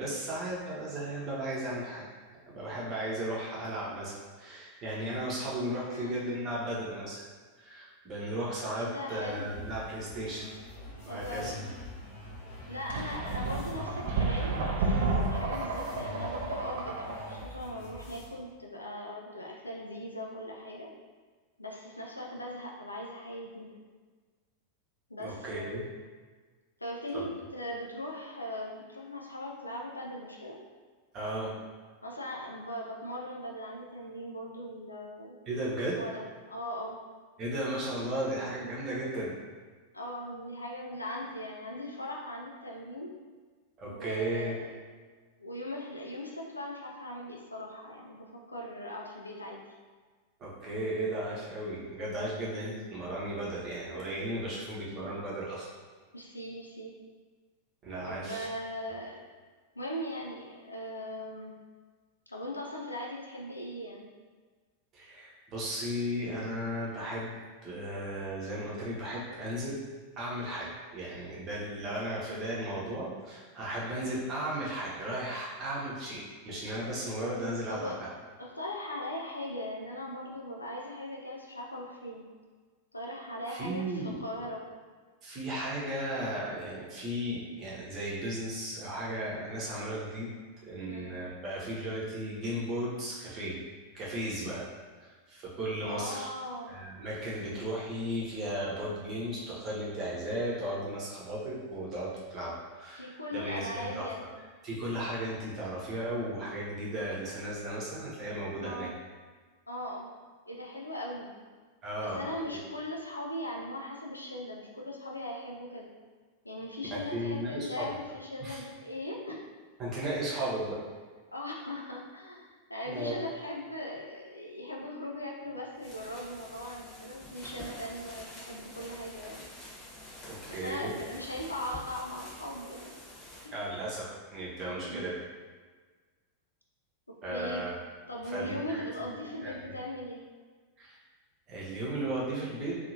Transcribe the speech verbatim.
بس ساعات بابقى زهقان بابقى عايز أعمل حاجة، بابقى باحب عايز أروح ألعب مثلًا، يعني أنا وأصحابي بنروح كتير جدًا نلعب بدل مثلًا، بنروح ساعات آه، نلعب بلاي ستيشن وهكذا. لا انا انا برضه نفس الكلام، وكمان بالذات اغلب الاوقات بنبقى مبسوطة لما بنروح ناكل، بتبقى بتبقى اكلة لذيذة وكل حاجة، بس في نفس الوقت بزهق، ببقى عايزة حاجة جديدة. بس أوكي. انت قلت لي طب بت... بتروح بتروح مع اصحابك تلعبوا بادل، مش كده؟ آه، اصلا ب... بتمرن بادل، عندي تمرين برضو ال- إيه ده بجد؟ الاسبوع ده. اه اه. إيه ده ما شاء الله دي حاجة جامدة جدًا. اه دي حاجة من اللي عندي، يعني عندي الفرح وعندي التمرين. أوكي. آه. ويوم ال... يوم السبت بقى مش عارفة اعمل ايه الصراحة، يعني بفكر اقعد في البيت عادي. أوكي إيه ده عاش أوي بجد، عاش جدًا إن أنتِ تتمرّني بدل، يعني قليلين اللي باشوفهم بيتمرّنوا بدل أصلًا. ميرسي ميرسي. لأ طب عاش. آه، مهم يعني آم، طب وانت اصلا في العادي بتحب ايه يعني؟ بُصّي أنا باحب آآ زي ما قُلت لك باحب أنزل أعمل حاجة، يعني ده ال لو أنا في ده الموضوع هاحب أنزل أعمل حاجة، رايح أعمل شيء، مش إن أنا بس مجرد أنزل أقعد على القهوة. اقترح عليا حاجة، لان انا برضو ببقى عايزة حاجة زي كده بس مش عارفة اروح فين. اقترح عليا حاجة في في القاهرة. في حاجة، يعني في يعني زي business أو حاجة الناس عملوها جديد، إن مم. بقى في دلوقتي game boards cafe، كافيز بقى في كل مصر. اه. أماكن بتروحي فيها بورد جيمز، بتختاري اللي أنت عايزاه، تقعدي مع صحباتك وتقعدوا تلعبوا. في كل ده بالنسبة لي الالعاب تحفة. يعني؟ في كل حاجة أنت تعرفيها وحاجات جديدة لسه نازلة مثلا هتلاقيها موجودة اه هناك. اه اه. ايه ده حلو قوي. بس اه. انا مش كل اصحابي، يعني هو حسب الشلة، مش كل اصحابي هيحبوا كده. يعني في ما أنت شلة تحب نقي اللعب صحابك وفي بقى، شلة ت... ايه. ما أنت نقي صحابك بقى. اه. يعني في اه. شلة تحب يحبوا يخرجوا ياكلوا بس ويجربوا مطاعم وكده، وفي شلة تانية تحب كل حاجة بقى. بس اوكي. انا مش هينفع اقطع مع اصحابي يعني. اه للأسف يعني بتبقى مشكلة دي. اوكي. آه. طب فدي واليوم اللي حاجات بتقضيه في البيت بتعمل ايه؟ اليوم اللي بقضيه في البيت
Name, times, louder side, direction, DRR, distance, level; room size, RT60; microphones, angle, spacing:
voice 1, 0.0-2.0 2.5-7.3 7.6-10.5 11.1-11.5 25.2-25.8 27.1-27.2 31.1-31.5 35.5-36.0 37.4-39.4 43.8-44.6 50.4-55.7 57.8-58.5 64.9-69.8 70.2-78.1 83.5-84.5 85.2-90.3 90.6-93.6 93.9-94.7 95.0-96.3 96.7-104.1 104.6-108.9 111.8-112.2 116.9-117.9 118.4-118.6 119.8-120.8 122.9-123.2 130.2-130.9 133.5-135.1 137.2-137.7 138.2-138.9 139.4-139.6 140.8-141.0 141.5-142.7, right 1 dB, 35° right, -6 dB, 0.8 m, -35 dB
voice 2, 5.9-6.2 8.8-9.5 11.1-11.7 12.7-20.9 21.6-23.8 25.1-25.8 26.8-30.6 32.0-35.4 36.0-37.0 38.3-38.8 39.9-43.1 43.9-44.7 45.4-49.6 54.9-55.2 56.1-57.0 58.1-59.2 59.7-61.5 62.3-64.1 77.7-78.0 78.4-82.2 82.9-84.6 90.8-91.2 95.8-96.8 102.9-104.3 108.6-108.9 109.7-110.1 110.5-111.3 112.0-115.9 116.4-119.4 121.3-129.5 130.5-133.0 133.4-133.5 134.6-135.1 137.3-137.7 138.1-140.2, left 1 dB, 85° left, -2 dB, 0.4 m, -39 dB
sound 1, 9.2-18.3, left 1 dB, 45° left, 0.8 m, -44 dB
sound 2, 12.9-17.4, right 3 dB, 55° right, 0.3 m, -31 dB
sound 3, 125.7-133.4, left 1 dB, 25° left, 1.2 m, -48 dB
2.7 x 2.4 x 2.7 m, 1.4 s
figure-of-eight pair, 90°, 0 cm